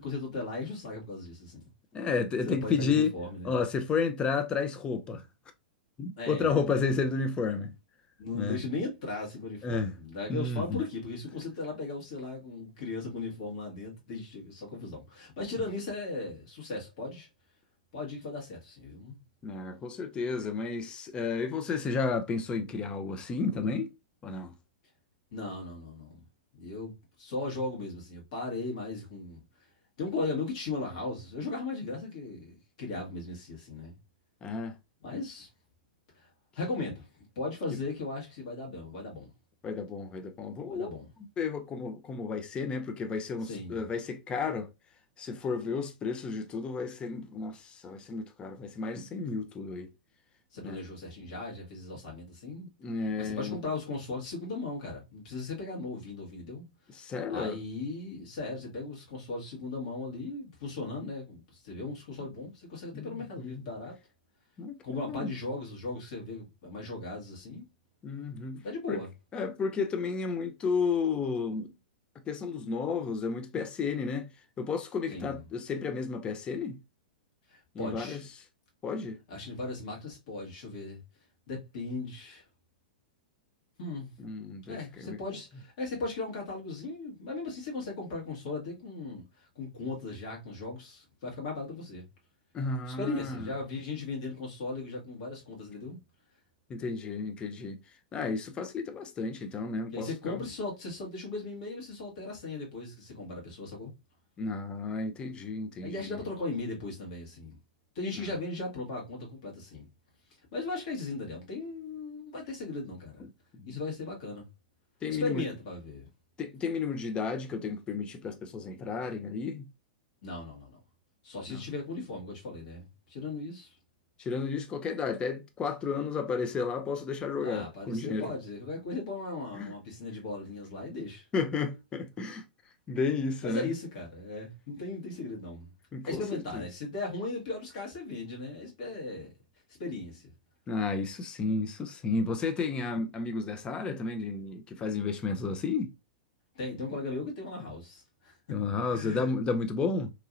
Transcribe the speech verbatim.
conceito tutelar enche o saco por causa disso, assim. É, tem que pedir, uniforme, né? Ó, se for entrar, traz roupa. É, outra roupa sem ser do uniforme. Não é. Deixa nem entrar assim, com o uniforme. É. Daí eu falo por quê? Porque se o conceito tutelar pegar o celular com criança com uniforme lá dentro, deixa só confusão. Mas tirando isso, é sucesso. Pode, pode ir que vai dar certo, sim, viu? Ah, com certeza, mas é, e você, você já pensou em criar algo assim também? Ou não? Não, não, não, não. Eu só jogo mesmo, assim. Eu parei mais com... Tem um colega meu que tinha uma lan house. Eu jogava mais de graça que criava mesmo em si, assim, né? É. Mas recomendo. Pode fazer que eu acho que vai dar bom. Vai dar bom. Vai dar bom, vai dar bom. Vamos vai dar bom. ver como, como vai ser, né? Porque vai ser, uns, vai ser caro. Se for ver os preços de tudo, vai ser... Nossa, vai ser muito caro. Vai ser mais de cem mil tudo aí. Você planejou certinho já? Já fez esse orçamento assim? É... Mas você pode comprar os consoles de segunda mão, cara. Não precisa você pegar novinho, novinho, entendeu? Sério? Aí, sério, você pega os consoles de segunda mão ali, funcionando, né? Você vê uns consoles bons, você consegue ter pelo Mercado Livre barato. Comprar uma par de jogos, os jogos que você vê mais jogados assim. Uhum. É de boa. É, porque também é muito... A questão dos novos é muito P S N, né? Eu posso conectar Sim. sempre a mesma P S N? Pode. Várias... Pode? Acho que em várias máquinas pode. Deixa eu ver. Depende. Hum. Hum, é, você pode, é, você pode criar um catálogozinho, mas mesmo assim você consegue comprar console até com, com contas já, com jogos, vai ficar mais barato pra você. Ah. Experiência. Já vi gente vendendo console já com várias contas, entendeu? Entendi, entendi. Ah, isso facilita bastante, então, né? Posso você ficar... compra, só, você só deixa o mesmo e-mail e você só altera a senha depois que você comprar a pessoa, sacou? Ah, entendi, entendi. E acho que dá pra trocar o e-mail depois também, assim. Tem gente que já vende já pronto a conta completa, assim. Mas eu acho que é isso, assim, Daniel. Tem... Não vai ter segredo não, cara. Isso vai ser bacana. Tem Experimenta mínimo... pra ver. Tem, tem mínimo de idade que eu tenho que permitir para as pessoas entrarem ali? Não, não, não, não. Só se estiver com uniforme, como eu te falei, né? Tirando isso... Tirando isso, qualquer idade. Até quatro anos aparecer lá, posso deixar jogar. Ah, aparecer pode. Qualquer coisa, põe uma, uma piscina de bolinhas lá e deixa. Bem isso, Mas né? é isso, cara. É, não, tem, não tem segredo, não. Com é experimentar, né? Se der ruim, o pior dos casos você vende, né? É experiência. Ah, isso sim, isso sim. Você tem a, amigos dessa área também, de, que fazem investimentos assim? Tem, tem um colega meu que tem uma house. Tem uma house? Dá, dá muito bom?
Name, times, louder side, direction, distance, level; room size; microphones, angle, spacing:
voice 1, 0.0-1.6 2.4-3.5 6.2-6.9 8.2-17.3 17.9-19.2 25.3-26.2 26.5-29.4 30.0-34.0 35.0-35.5 36.1-36.3 36.5-39.3 40.7-41.1 43.5-43.9 50.5-52.7 53.2-56.7 57.3-64.0 64.8-67.6 68.5-69.1 75.1-75.4 77.5-78.2 79.3-81.0 81.5-82.4 83.8-84.1 84.7-92.1 92.9-96.0 99.9-103.9 105.8-107.6 107.9-109.9 110.5-113.2 113.7-114.5 115.2-116.1 120.2-120.8 121.2-123.7 127.4-131.3 133.4-135.7 136.0-139.3 139.8-140.3 146.5-149.3, left 3 dB, 55° left, 1.5 m, -37 dB
voice 2, 1.9-3.1 3.4-5.2 6.0-7.7 8.3-8.6 9.6-9.9 10.3-10.8 19.4-23.9 24.2-24.5 34.4-34.7 37.7-37.8 39.6-40.9 41.4-44.7 45.2-49.9 50.6-50.8 52.8-53.6 56.9-57.6 62.9-63.6 64.6-65.3 68.0-68.6 68.9-69.0 69.3-71.7 72.3-74.3 74.6-76.8 77.7-78.2 78.8-79.2 84.2-85.2 92.5-93.5 96.7-97.8 98.1-100.4 104.4-106.2 108.2-108.3 113.6-113.8 115.0-115.4 116.4-119.7 121.5-121.6 124.2-128.3 129.5-129.7 131.3-132.4 132.9-133.7 135.9-136.6 140.7-145.9 148.5-150.1, left 4 dB, 20° left, 0.5 m, -32 dB
3.0 x 2.7 x 2.5 m
figure-of-eight pair, 105°, 5 cm